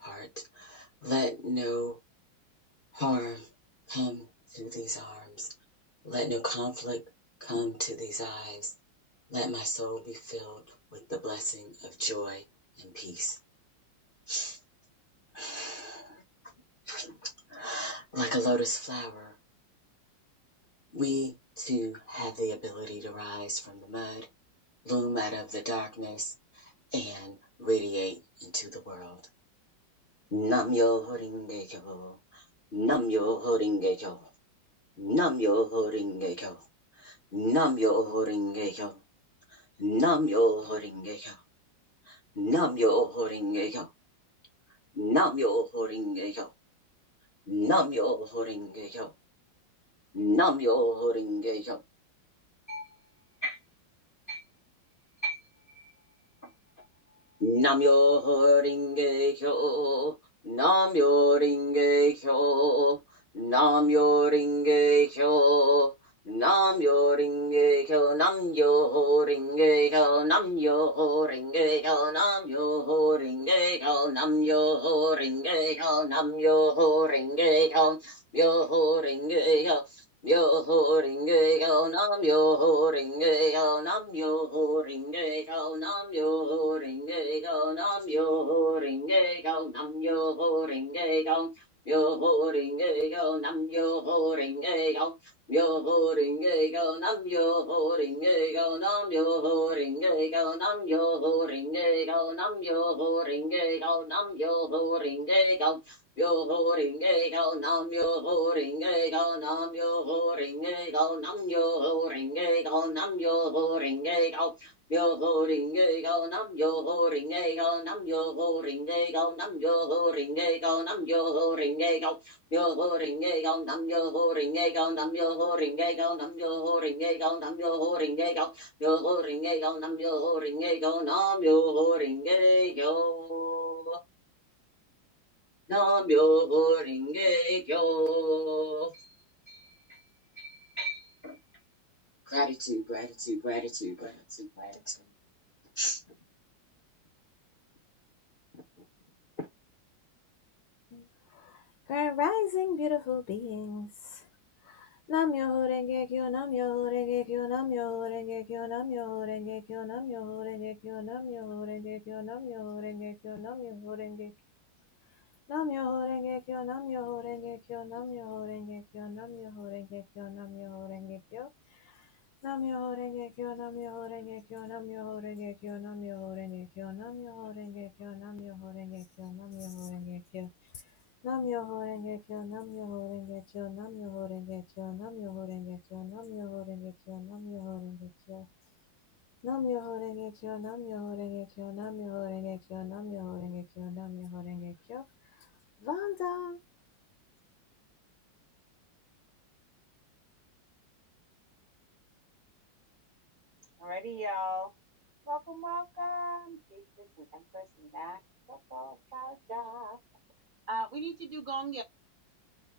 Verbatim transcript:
heart. Let no harm come to these arms. Let no conflict come to these eyes. Let my soul be filled with the blessing of joy and peace. Like a lotus flower, we too have the ability to rise from the mud, bloom out of the darkness, and radiate into the world. Nam-myoho Renge Kyo, Nam-myoho Renge Kyo, Nam-myoho Renge Kyo, Nam-myoho Renge Kyo, Nam-myoho Renge Kyo, Nam-myoho Renge Kyo, Nam-myoho Renge Kyo, Nam-myoho Renge Kyo, Nam-myoho Renge Kyo. Nam-myoho Renge Kyo, Nam-myoho Renge Kyo, Nam-myoho Renge Kyo, Nam-myoho Renge Kyo, Nam-myoho Renge Kyo, Nam-myoho Renge Kyo, Nam-myoho Renge Kyo, Nam-myoho Renge Kyo, Nam-myoho Renge Kyo, Myoho Renge Kyo, Myoho Renge Kyo, Nam-myoho Renge Kyo, Nam-myoho Renge Kyo, Nam-myoho Renge Kyo, Nam-myoho Renge Kyo, Nam-myoho Renge Kyo, Myoho Renge Kyo, Nam-myoho Renge Kyo, Myoho Renge Kyo, Nam-myoho Renge Kyo, Nam-myoho Renge Kyo, Nam-myoho Renge Kyo, Nam-myoho Renge Kyo, Nam-myoho Renge Kyo, Myoho Renge Kyo, Nam-myoho Renge Kyo, Nam-myoho Renge Kyo, Nam-myoho Renge Kyo, Nam-myoho Renge Kyo, Myoho Renge Kyo, Nam-myoho Renge Kyo, Nam-myoho Renge Kyo, Nam-myoho Renge Kyo, Nam-myoho Renge Kyo, Myoho Renge Kyo, Nam-myoho Renge Kyo, Nam-myoho Renge Kyo, Nam-myoho Renge Kyo, Nam-myoho Renge Kyo, Myoho Renge Kyo, Nam-myoho Renge Kyo, Nam-myoho Renge Kyo, Nam-myoho Renge Kyo. Gratitude, gratitude, gratitude, gratitude, gratitude. Grand rising, beautiful beings. Nam-myoho Renge Kyo, Nam-myoho Renge Kyo, Nam-myoho Renge Kyo, Nam-myoho Renge Kyo, Nam-myoho Renge Kyo, Nam-myoho Renge Kyo, Nam-myoho Renge Kyo, Nam-myoho Renge Kyo. Nam-myoho Renge Kyo, Nam-myoho Renge Kyo, Nam-myoho Renge Kyo, Nam-myoho Renge Kyo, Nam-myoho Renge Kyo. Nam-myoho Renge Kyo, Nam-myoho Renge Kyo, Nam-myoho Renge Kyo, Nam-myoho Renge Kyo, Nam-myoho Renge Kyo, Nam-myoho Renge Kyo, Nam-myoho Renge Kyo. Nam-myoho Renge Kyo, Nam-myoho Renge Kyo, Nam-myoho Renge Kyo, Nam-myoho Renge Kyo, Nam-myoho Renge Kyo, Nam-myoho Renge Kyo. Nam-myoho Renge Kyo, Nam-myoho Renge Kyo, Nam-myoho Renge Kyo, Nam-myoho Renge Kyo, Nam-myoho Renge Kyo. Vanda. Alrighty, y'all. Welcome, welcome. This is Empress Max. Uh, we need to do Gong Yip.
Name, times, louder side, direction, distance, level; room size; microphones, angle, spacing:
voice 1, 0.6-2.0 2.9-3.5 3.9-4.3 4.5-5.5 6.0-7.0 7.4-8.7 9.3-10.6 10.9-12.4 12.8-13.4 14.3-14.6 15.3-16.1 16.9-19.3 20.9-24.3 24.9-26.3 26.9-29.2 30.3-32.4 32.7-34.3 35.0-36.6 37.0-39.0 39.8-41.4 42.1-43.9 45.0-46.5 47.5-49.1 50.1-51.8 52.7-52.9 53.4-53.6 54.3-54.4 55.2-55.4 55.8-55.9 57.4-60.2 60.4-63.0 63.3-65.9 66.2-91.5 91.9-95.1 95.5-134.0 135.7-139.1 139.5-140.0 140.4-141.4 142.3-144.9 145.8-146.0, equal, 50° left, 0.6 m, -27 dB
voice 2, 150.9-154.3 154.6-164.3 165.5-172.1 172.4-180.5 181.2-188.5 189.4-195.0 195.8-196.6, left 8 dB, 75° left, 1.3 m, -36 dB
voice 3, 203.8-204.7 205.3-208.2 208.5-210.0 210.7-211.8, equal, 50° right, 0.6 m, -37 dB
3.4 x 2.1 x 3.3 m
omnidirectional pair, 2.2 m